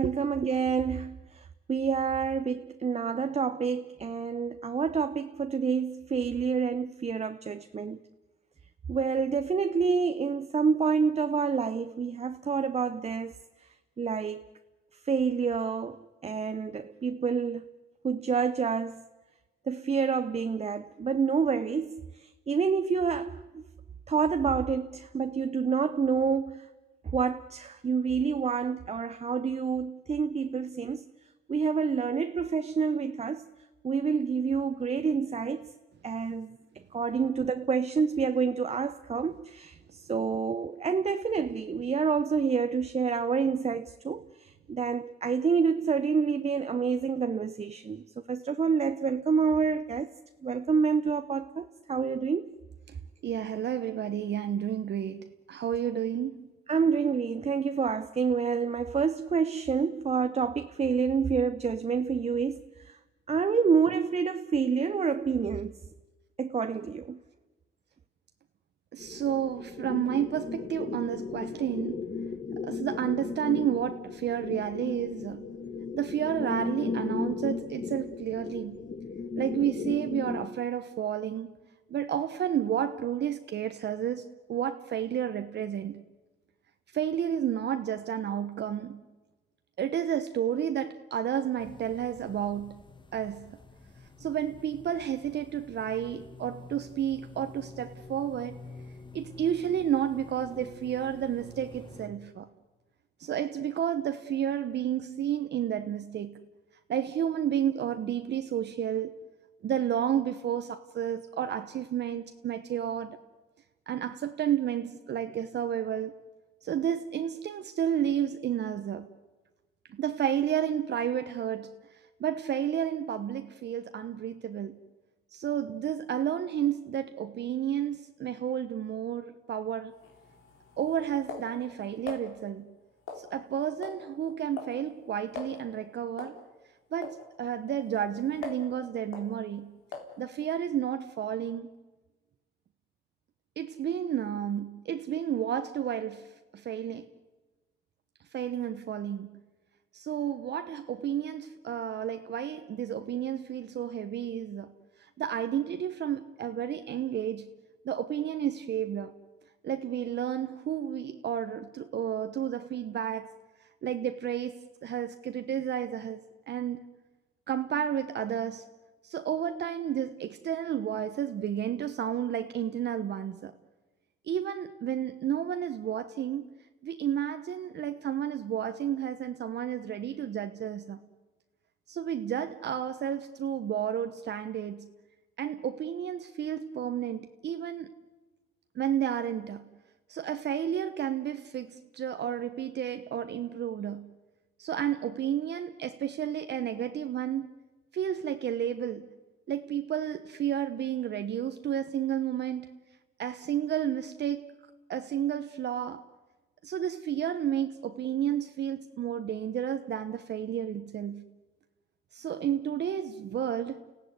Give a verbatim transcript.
Welcome again. We are with another topic, and our topic for today is failure and fear of judgment. Well, definitely, in some point of our life, we have thought about this like failure and people who judge us, the fear of being that. But no worries, even if you have thought about it, but you do not know what you really want or how do you think people seems, we have a learned professional with us. We will give you great insights as according to the questions we are going to ask her. So, and definitely we are also here to share our insights too. Then I think it would certainly be an amazing conversation. So first of all, let's welcome our guest. Welcome, ma'am, to our podcast. How are you doing? Yeah, hello everybody. Yeah, I'm doing great. How are you doing? I'm doing great. Thank you for asking. Well, my first question for topic failure and fear of judgment for you is, are we more afraid of failure or opinions, according to you? So, from my perspective on this question, uh, so the understanding what fear really is, uh, the fear rarely announces itself clearly. Like we say, we are afraid of falling, but often what truly scares us is what failure represents. Failure is not just an outcome, it is a story that others might tell us about us. So when people hesitate to try or to speak or to step forward, it's usually not because they fear the mistake itself. So it's because the fear being seen in that mistake. Like human beings are deeply social, the long before success or achievement matured and acceptance means like a survival. So this instinct still lives in us. The failure in private hurts, but failure in public feels unbreathable. So, this alone hints that opinions may hold more power over us than a failure itself. So, a person who can fail quietly and recover, but uh, their judgment lingers their memory. The fear is not falling, it's been um, it's being watched while f- failing failing and falling. So what opinions uh, like why these opinions feel so heavy is the identity from a very young age. The opinion is shaped, like we learn who we are through, uh, through the feedbacks, like they praise us, criticize us, and compare with others. So over time these external voices begin to sound like internal ones. Even when no one is watching, we imagine like someone is watching us and someone is ready to judge us. So we judge ourselves through borrowed standards, and opinions feels permanent even when they aren't. So a failure can be fixed or repeated or improved. So an opinion, especially a negative one, feels like a label. Like people fear being reduced to a single moment, a single mistake, a single flaw. So this fear makes opinions feels more dangerous than the failure itself. So in today's world,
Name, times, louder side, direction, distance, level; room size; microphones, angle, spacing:
voice 1, 0.0-8.0 8.9-13.3 14.0-14.4 15.1-17.7 18.0-19.0 19.7-23.6 24.1-26.7 27.1-31.1 31.5-33.4 33.8-35.7 36.0-36.6 36.9-48.0 48.3-50.1 50.4-52.5 56.7-63.0 63.3-65.8 66.4-67.2, right 6 dB, 35° right, 0.8 m, -28 dB
voice 2, 53.2-56.4 68.9-72.1 72.6-75.4 75.9-78.8 79.4-81.5 81.9-86.0 86.9-89.0 89.8-92.8 93.1-93.5 94.2-98.6 99.1-102.5 103.2-106.4 106.9-109.1 109.6-113.2 113.9-116.1 116.6-119.1 119.9-121.7 122.2-124.8 125.3-129.9 130.8-132.7 133.2-136.4 136.9-139.7 140.2-141.7 143.6-146.3 146.6-147.1 148.3-149.4 149.9-154.7 155.2-157.5 157.8-159.1 159.6-163.3 163.8-164.6 164.8-166.2 166.5-166.9 167.5-168.6 169.0-173.5 174.3-176.5 176.8-181.0 181.9-184.9 185.4-187.9 188.8-189.6 190.1-194.1 194.6-197.5 197.9-199.0 199.5-202.7 203.2-204.5 204.9-206.0 206.6-211.2 212.1-213.8, right 10 dB, 60° right, 1.1 m, -31 dB
sound 1, 69.0-80.5, left 5 dB, 40° left, 1.5 m, -36 dB
sound 2, 91.6-102.1, left 3 dB, 25° left, 1.8 m, -49 dB
sound 3, 130.0-132.2 133.1-133.5 133.8-134.1 134.3-134.8 135.1-135.2 135.4-135.6 136.2-136.4 137.0-137.2 137.7-138.7 139.1-139.3 139.9-140.2, left 5 dB, 85° left, 3.8 m, -41 dB
30.0 x 16.0 x 9.5 m
cardioid pair, 90°, 20 cm